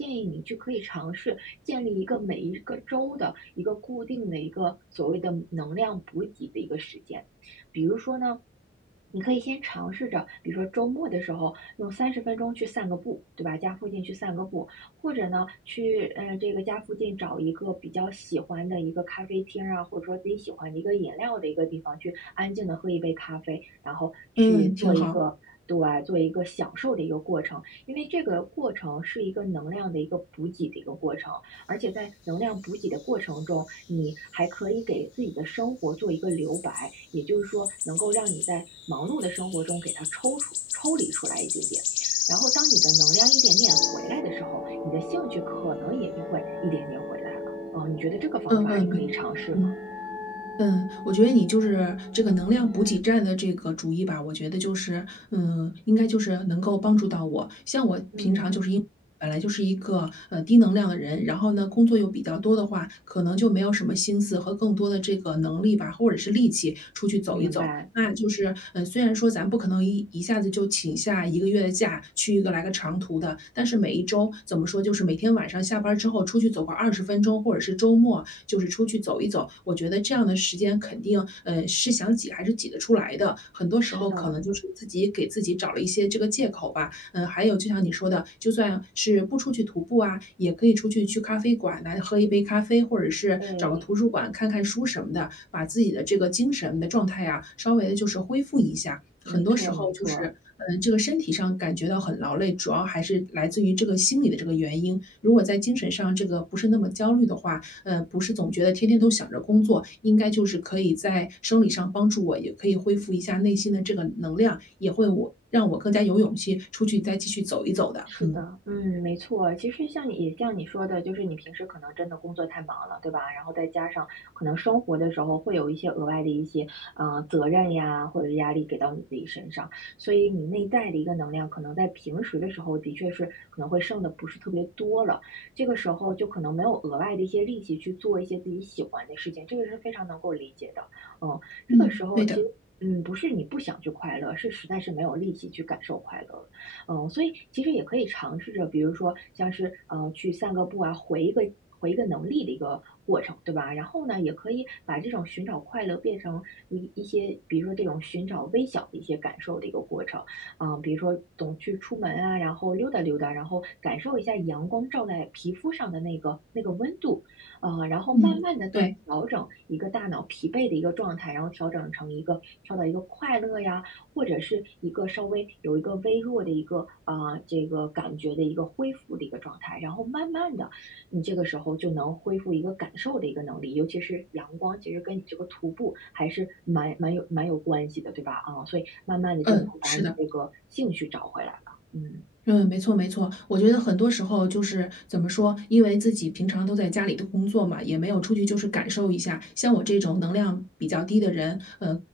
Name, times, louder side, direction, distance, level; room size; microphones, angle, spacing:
voice 1, 0.0-8.4 9.1-25.3 25.7-49.7 58.1-58.5 67.3-67.9 83.8-84.3 93.4-93.8 99.3-100.3 118.1-142.5 142.8-151.5 151.8-192.2, right 4 dB, 65° right, 0.6 m, -29 dB
voice 2, 24.4-25.2 48.5-49.1 49.5-49.7 50.6-58.8 59.2-67.7 67.9-99.0 99.3-100.3 100.6-118.4 141.7-141.9 142.1-142.4 168.1-168.4 168.7-168.9 189.4-190.1 192.5-202.0, left 1 dB, 45° left, 1.1 m, -24 dB
sound 1, 36.3-36.9 37.7-38.6 38.9-44.0, left 13 dB, 80° left, 0.3 m, -24 dB
sound 2, 43.7-53.0, left 1 dB, 5° right, 0.6 m, -36 dB
2.8 x 2.5 x 2.2 m
head